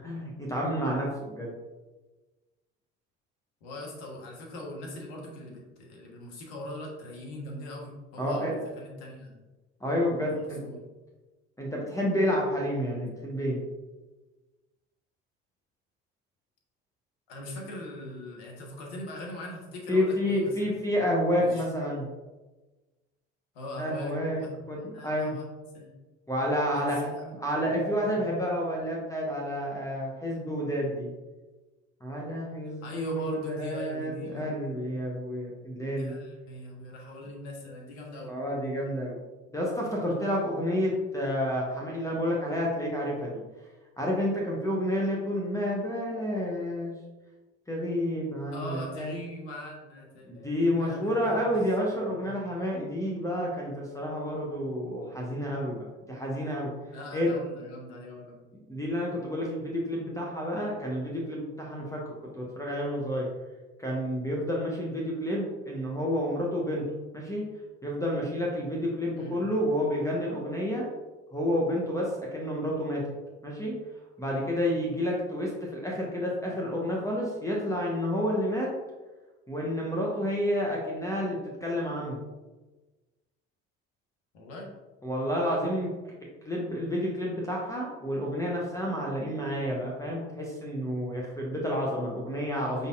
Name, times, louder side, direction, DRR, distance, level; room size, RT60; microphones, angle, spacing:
voice 1, 0.0-1.5 8.2-8.5 9.8-10.6 11.6-13.6 19.9-22.1 23.8-25.3 26.3-31.1 32.0-36.1 38.3-39.2 39.5-43.4 44.0-46.9 47.7-49.1 50.3-56.7 57.1-57.3 58.7-63.3 63.8-66.8 67.1-67.4 67.8-70.9 71.3-73.0 73.4-73.7 74.2-78.7 79.5-82.2 85.0-85.9 86.4-92.9, equal, 10° left, -3 dB, 1.0 m, -30 dB
voice 2, 3.6-9.4 9.9-10.8 17.3-20.7 21.4-21.7 23.5-25.4 25.7-26.0 26.7-27.3 27.7-28.2 32.7-34.5 35.8-38.3 48.5-51.5 52.1-52.4 56.9-58.4 69.1-69.4 84.3-84.7, left 1 dB, 70° left, -1 dB, 1.3 m, -41 dB
5.2 x 4.1 x 2.5 m, 1.2 s
hypercardioid pair, 60°, 33 cm